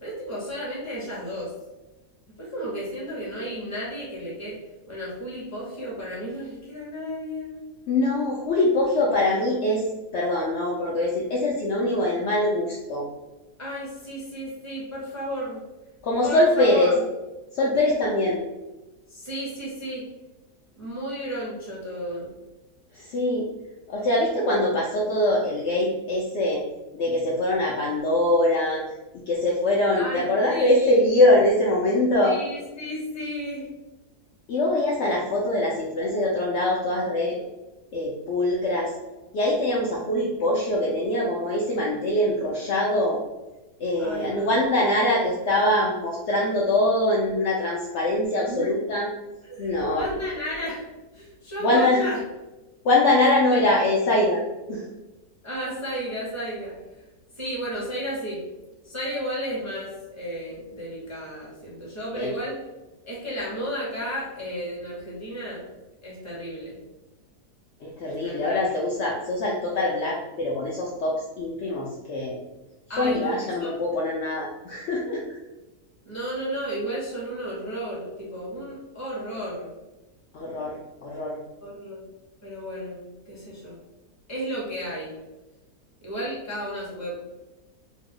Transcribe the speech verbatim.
Pero es tipo solamente ellas dos. Después como que siento que no hay nadie que le quede... Bueno, Juli Poggio para mí no le queda nada bien. No, Juli Poggio para mí es, perdón, no, porque decir, es el sinónimo del mal gusto. Ay, sí, sí, sí, por favor. Como por Sol favor. Pérez. Sol Pérez también. Sí, sí, sí. Muy groncho todo. Sí. O sea, ¿viste cuando pasó todo el gate ese de que se fueron a Pandora y que se fueron? Ay, ¿te acordás sí. de ese lío en ese momento? Sí, sí, sí. Y vos veías a las fotos de las influencers de otros lados, todas re eh, pulcras. Y ahí teníamos a Juli Poggio que tenía como ese mantel enrollado. Eh, Wanda Nara que estaba mostrando todo en una transparencia absoluta. No. Wanda Nara. Yo Wanda, Wanda Nara no era, eh, Zaira. Ah, Zaira, Zaira. Sí, bueno, Zaira sí. Zaira igual es más eh, delicada, siento yo, pero eh. igual es que la moda acá eh, en Argentina es terrible. Es terrible, ahora se usa, se usa el total black, pero con esos tops ínfimos que yo Ay, no, ya no me puedo poner nada. No, no, no, igual son un horror, tipo, un horror. Horror, horror. Horror, pero bueno, qué sé yo. Es lo que hay. Igual cada uno se puede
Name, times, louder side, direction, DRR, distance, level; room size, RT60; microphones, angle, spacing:
voice 1, 0.0-1.5 2.4-4.6 4.9-7.6 13.6-15.6 16.2-17.1 19.1-20.0 20.8-22.3 29.9-31.0 32.2-33.7 44.0-44.6 48.4-48.7 49.4-50.9 51.1-52.2 53.5-53.6 55.4-56.7 57.4-58.4 58.8-62.6 63.0-65.6 66.0-66.8 68.1-68.7 72.9-73.7 76.0-79.7 81.6-82.1 82.4-83.8 84.3-85.1 86.0-87.2, equal, 15° left, -6 dB, 0.9 m, -33 dB
voice 2, 7.9-9.8 10.1-13.1 16.0-16.9 17.5-18.4 22.9-23.5 23.9-26.6 26.9-28.8 29.3-32.4 34.5-37.4 37.9-38.9 39.3-43.2 43.8-49.1 49.6-50.1 51.6-52.0 52.8-54.4 54.7-54.8 62.2-62.3 67.8-72.4 73.0-75.4 80.3-80.8 81.0-81.4, left 1 dB, 75° left, -3 dB, 0.6 m, -23 dB
2.8 x 2.0 x 3.6 m, 1.1 s
omnidirectional pair, 1.7 m